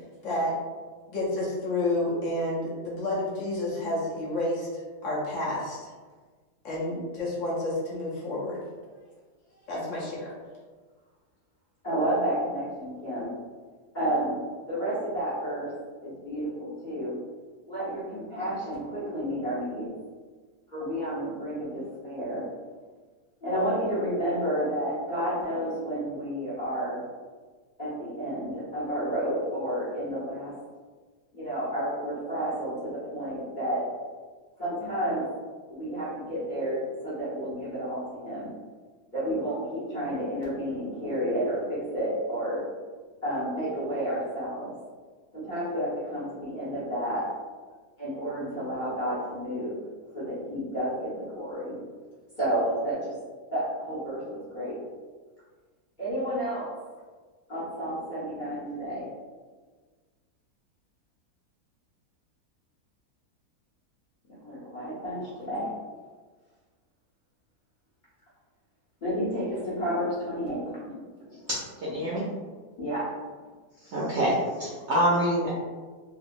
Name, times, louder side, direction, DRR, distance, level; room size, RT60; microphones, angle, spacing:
voice 1, 0.2-0.6 1.1-5.8 6.6-8.6 9.7-10.3, left 1 dB, 55° left, -6 dB, 1.0 m, -30 dB
voice 2, 11.8-13.3 13.9-14.4 14.7-15.7 16.0-17.2 17.7-19.9 20.7-22.4 23.4-27.0 27.8-30.5 31.3-33.9 34.6-35.3 35.7-38.5 39.1-42.6 43.2-44.7 45.3-47.3 48.0-49.8 50.1-51.8 52.4-53.1 53.5-54.8 56.0-56.7 57.5-59.1 64.4-65.7 69.0-70.6 72.8-73.1, equal, 35° left, -10 dB, 0.9 m, -31 dB
voice 3, 71.8-72.2 73.9-75.5, equal, 65° right, -7 dB, 0.7 m, -25 dB
3.0 x 2.7 x 2.5 m, 1.4 s
omnidirectional pair, 1.7 m